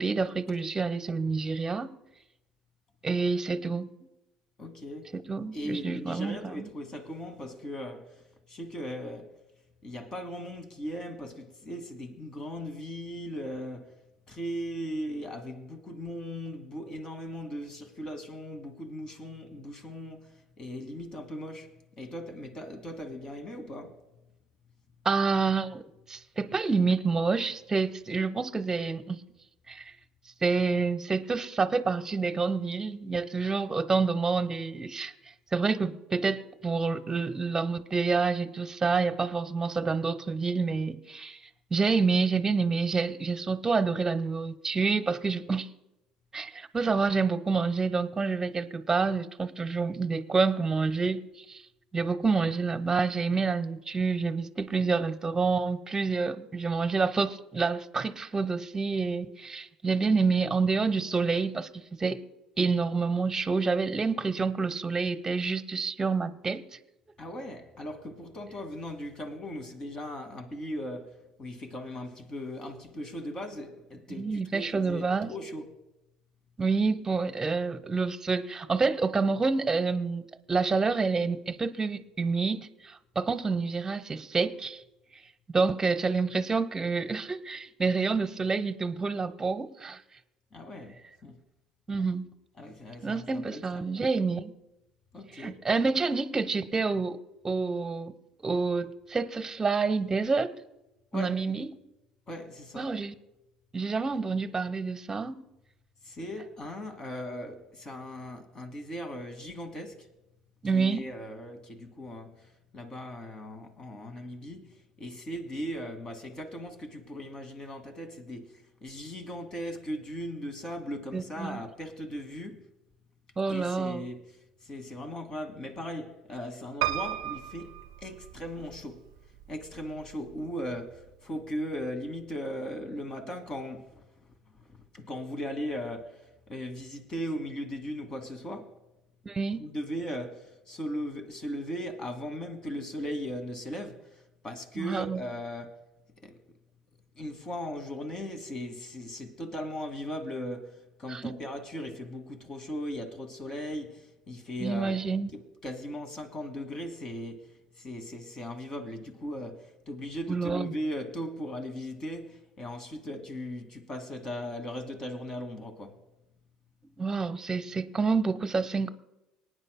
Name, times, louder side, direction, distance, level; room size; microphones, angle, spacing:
voice 1, 0.0-1.9 3.0-3.9 5.1-6.6 25.0-25.8 26.1-29.2 29.7-29.9 30.4-35.1 35.5-41.4 41.7-45.7 46.3-51.6 51.9-62.2 62.6-66.8 74.1-75.3 76.6-80.2 80.5-84.8 85.5-90.0 91.9-92.3 93.0-94.5 95.3-97.2 97.4-98.1 98.4-100.5 101.1-101.7 102.8-103.1 103.7-105.4 110.6-111.0 121.1-121.6 123.4-124.1 139.2-139.7 144.8-145.2 151.1-151.3 154.6-155.3 160.3-160.8 167.0-168.9, right 4 dB, 25° right, 1.0 m, -28 dB
voice 2, 4.6-5.1 5.5-8.1 8.5-9.3 9.8-14.0 14.3-20.3 20.6-21.7 22.0-24.0 67.2-75.7 90.5-91.4 92.6-93.9 95.1-95.6 101.1-101.6 102.3-102.9 106.0-110.1 110.7-122.6 123.5-124.2 124.6-129.0 129.5-134.0 134.5-138.7 139.6-145.8 146.2-146.4 147.2-155.0 155.3-157.5 157.8-166.0, equal, 35° left, 2.2 m, -38 dB
Piano, 126.8-128.8 129.4-130.1 130.4-130.5 130.7-130.8, right 15 dB, 75° right, 0.6 m, -33 dB
25.0 x 9.7 x 2.2 m
hypercardioid pair, 65°, 2 cm